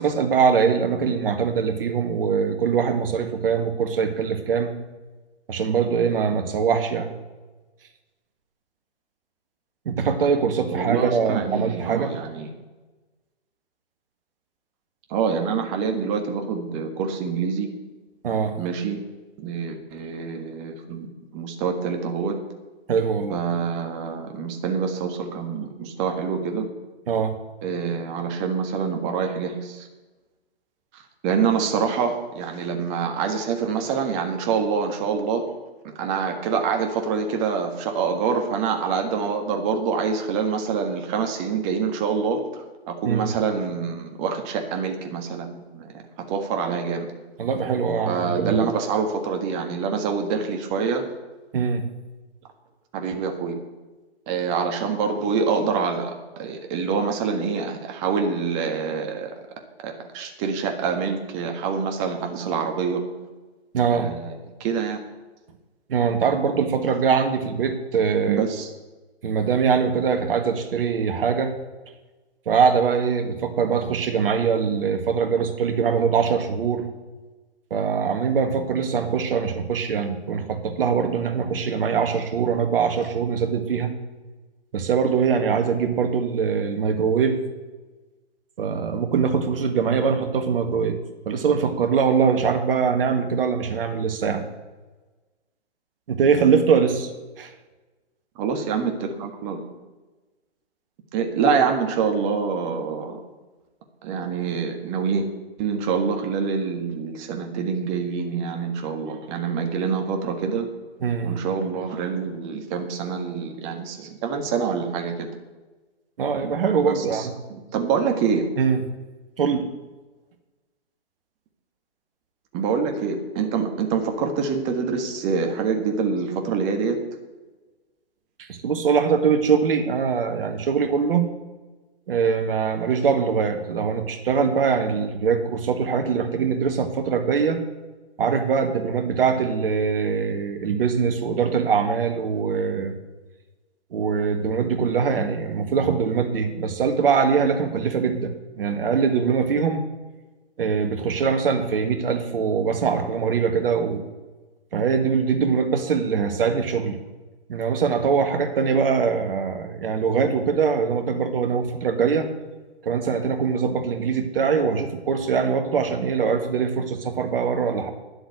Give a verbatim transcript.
بسأل بقى على ايه الاماكن المعتمده اللي فيهم، وكل واحد مصاريفه كام والكورس هيتكلف كام، عشان برضو ايه ما, ما تسوحش يعني. انت خدت اي كورسات في حاجه؟ والله يا اسطى عملت يعني اه حاجه؟ يعني اه يعني انا حاليا دلوقتي باخد كورس انجليزي. اه. ماشي. آه، آه، في المستوى التالت اهوت. حلو والله. فمستني بس اوصل كم مستوى حلو كده. اه. آه، علشان مثلا ابقى رايح جاهز. لان انا الصراحه يعني لما عايز اسافر مثلا، يعني ان شاء الله ان شاء الله انا كده قاعد الفتره دي كده في شقه ايجار، فانا على قد ما بقدر برضو عايز خلال مثلا الخمس سنين الجايين ان شاء الله اكون امم. مثلا واخد شقه ملك مثلا. هتوفر عليا جامد. والله ده حلو أوي يا عم، فده اللي ربنا انا يرزقك. بسعى له الفتره دي، يعني اللي انا ازود دخلي شويه. امم. حبيبي يا اخويا. آه، علشان برضو ايه اقدر على اللي هو مثلا ايه احاول آه، اشتري شقه ملك، احاول مثلا احدث العربيه. اه. آه، كده يعني. اه انت عارف برضو الفتره الجايه عندي في البيت، آه، بس. المدام يعني وكده كانت عايزه تشتري حاجه، فقاعده بقى ايه بتفكر بقى تخش جمعيه الفتره الجايه، بس تقول لي الجمعيه بتقعد 10 شهور، فعاملين بقى نفكر لسه هنخش ولا مش هنخش يعني، ونخطط لها برضو ان احنا نخش جمعيه 10 شهور ونقعد بقى 10 شهور نسدد فيها. بس هي برضو ايه يعني عايزه تجيب برضو ال- الميكروويف، فممكن ناخد فلوس الجمعيه بقى نحطها في الميكروويف، فلسه بنفكر لها والله، مش عارف بقى هنعمل كده ولا مش هنعمل لسه يعني. انت ايه خلفت ولا لسه؟ خلاص يا عم اتكل على الله. إيه، لا يا عم ان شاء الله. يعني ناويين ان شاء الله خلال السنتين الجايين، يعني ان شاء الله يعني مأجلينها فترة كده. وان امم. شاء الله خلال الكام سنة ال- يعني س- كمان سنة ولا حاجة كده. اه يبقى حلو برضو يا عم. بس. طب بقول لك ايه امم. قول لي. بقول لك ايه انت م- انت مفكرتش انت تدرس حاجة جديدة الفترة اللي جاية ديت؟ بس بص والله حسب طبيعه شغلي انا، يعني شغلي كله آه، ما ماليش دعوه باللغات، لو انا بتشتغل بقى يعني اللي هي الكورسات والحاجات اللي محتاجين ندرسها في الفتره الجايه، عارف بقى الدبلومات بتاعه ال- البيزنس واداره الاعمال و- والدبلومات دي كلها، يعني المفروض اخد الدبلومات دي، بس سالت بقى عليها لكن مكلفه جدا، يعني اقل دبلومه فيهم آه، بتخش لها مثلا في مئة ألف، وبسمع ارقام غريبه كده و... فهي دي دي الدبلومات بس اللي هتساعدني في شغلي، انما مثلا اطور حاجات تانية بقى، آه، يعني لغات وكده زي ما قلت لك برضه، انا في الفتره الجايه كمان سنتين اكون مظبط الانجليزي بتاعي، وهشوف الكورس يعني واخده، عشان ايه لو عرفت اديلي فرصه سفر بقى بره ولا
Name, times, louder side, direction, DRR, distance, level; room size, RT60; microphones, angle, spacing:
voice 1, 0.0-4.7 5.5-7.1 9.9-12.1 18.2-18.6 22.9-23.4 27.1-27.3 43.0-43.3 47.4-48.7 51.5-51.8 63.7-64.1 65.9-68.5 69.2-71.5 72.5-76.9 77.7-83.9 84.7-87.4 88.6-91.0 91.2-94.4 96.1-97.1 97.4-97.5 111.0-111.3 116.2-117.4 118.6-118.8 119.4-119.7 128.5-131.3 132.1-137.6 138.2-142.9 143.9-149.8 150.6-154.1 154.7-157.0 157.5-162.3 162.8-167.9, right 6 dB, 55° right, 5 dB, 1.9 m, -22 dB
voice 2, 10.7-12.5 15.1-17.7 18.6-19.0 19.4-22.4 23.3-26.7 27.6-29.9 30.9-35.4 35.8-45.9 46.3-47.1 48.1-51.1 52.9-53.6 54.3-59.3 59.8-63.0 63.9-64.3 64.6-65.0 68.3-68.7 98.4-99.7 101.1-103.2 104.0-105.3 105.6-110.7 111.2-115.3 116.4-116.5 116.8-118.5 122.5-127.0, right 6 dB, 30° right, 4 dB, 1.6 m, -26 dB
10.5 x 7.9 x 7.9 m, 1.2 s
hypercardioid pair, 140°, 33 cm